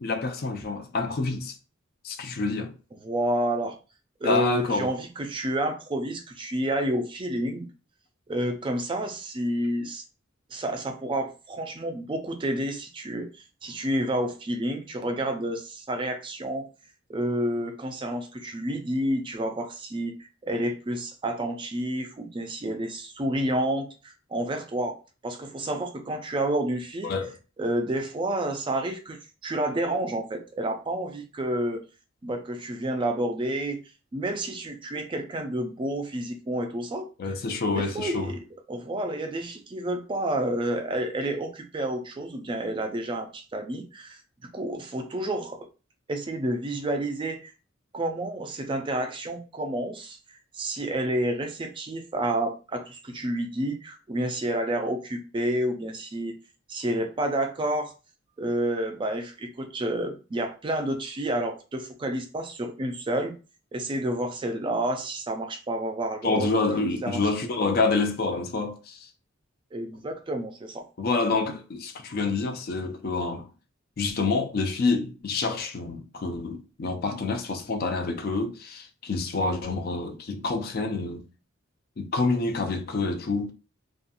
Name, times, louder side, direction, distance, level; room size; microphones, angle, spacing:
voice 1, 0.0-1.6 2.0-2.8 4.2-4.9 27.0-27.3 37.2-38.3 66.2-69.1 71.0-73.5 74.0-81.2 82.0-83.5, left 3 dB, 50° left, 0.4 m, -27 dB
voice 2, 3.0-3.8 4.2-7.7 8.3-10.0 10.5-16.7 17.1-20.1 20.4-27.1 27.6-31.8 32.2-33.8 34.1-37.1 37.7-38.4 38.7-44.2 44.5-45.6 46.1-47.5 47.9-56.3 56.7-57.9 58.4-63.3 63.7-66.5 67.0-67.2 69.7-70.9, right 1 dB, 25° right, 0.3 m, -29 dB
2.7 x 2.3 x 2.5 m
head